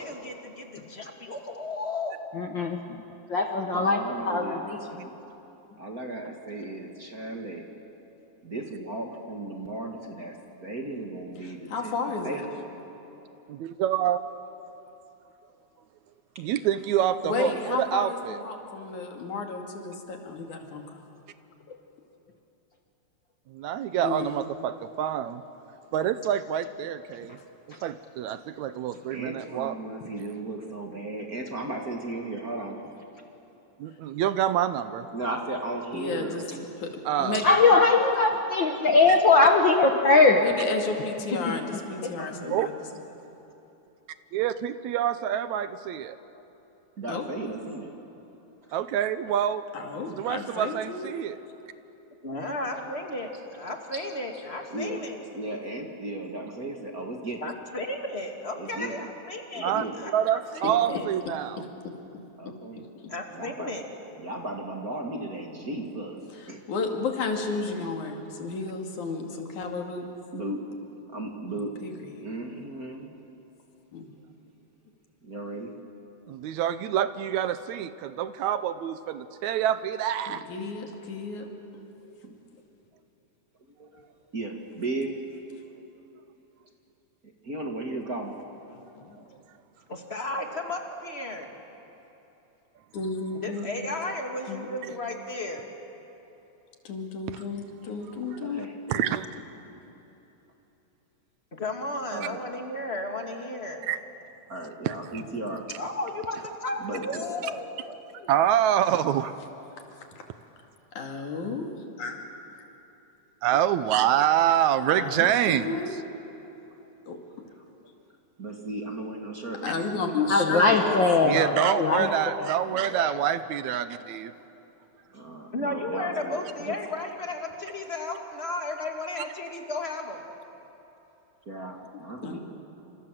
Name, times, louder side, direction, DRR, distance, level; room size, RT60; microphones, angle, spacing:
voice 1, 0.0-2.2 52.2-55.2 57.4-61.1 63.1-63.8 89.9-91.5 93.3-95.7 101.5-103.8 105.7-108.4 120.8-122.2 122.6-123.2 125.5-130.2, left 2 dB, 20° left, 3 dB, 2.2 m, -34 dB
voice 2, 2.4-3.0 3.3-4.0 4.2-4.8 37.4-40.5 42.0-42.1 120.3-122.1 122.4-122.5, left 3 dB, 50° left, 4 dB, 1.6 m, -20 dB
voice 3, 3.7-5.1 5.8-7.7 8.4-12.0 12.2-12.4 17.4-17.7 29.1-32.8 35.1-36.4 42.2-42.6 47.0-47.9 52.5-52.7 53.9-54.0 54.3-54.4 54.7-55.0 55.3-57.4 58.6-59.0 59.5-60.0 62.4-62.8 63.3-63.7 64.2-66.2 66.5-66.6 70.3-70.6 71.1-71.7 72.2-73.2 75.2-75.7 81.4-81.5 82.2-82.4 83.8-83.9 84.3-85.2 85.8-85.9 87.4-88.7 98.4-98.7 102.1-102.4 104.5-105.6 106.8-107.2 117.4-117.5 118.4-120.8 125.1-126.8 131.5-132.4, right 2 dB, 35° right, 2 dB, 1.9 m, -36 dB
voice 4, 11.4-12.5 17.2-20.8 24.0-24.3 35.9-36.4 36.8-36.9 37.2-37.5 40.4-42.7 47.1-47.3 49.7-51.1 66.4-70.1 71.5-72.3 73.9-74.1 80.3-81.4 89.0-89.2 92.9-93.7 94.5-94.7 96.9-98.7 98.9-99.2 107.2-107.3 111.0-111.7 112.0-112.2 115.0-115.9 117.1-117.2 119.6-121.0 131.9-132.4, left 4 dB, 85° left, 3 dB, 3.8 m, -32 dB
voice 5, 13.5-14.2 16.4-18.4 23.5-25.4 25.9-27.4 27.8-29.8 33.8-35.1 37.1-37.4 42.5-42.7 44.3-46.2 48.7-49.6 50.2-51.4 59.6-59.9 60.1-61.6 76.3-80.4 98.3-98.4 98.9-99.3 103.9-104.0 104.9-105.0 108.3-109.4 113.4-115.8 121.2-124.3, right 10 dB, 75° right, 13 dB, 2.1 m, -26 dB
28.0 x 27.0 x 7.6 m, 3.0 s
omnidirectional pair, 3.4 m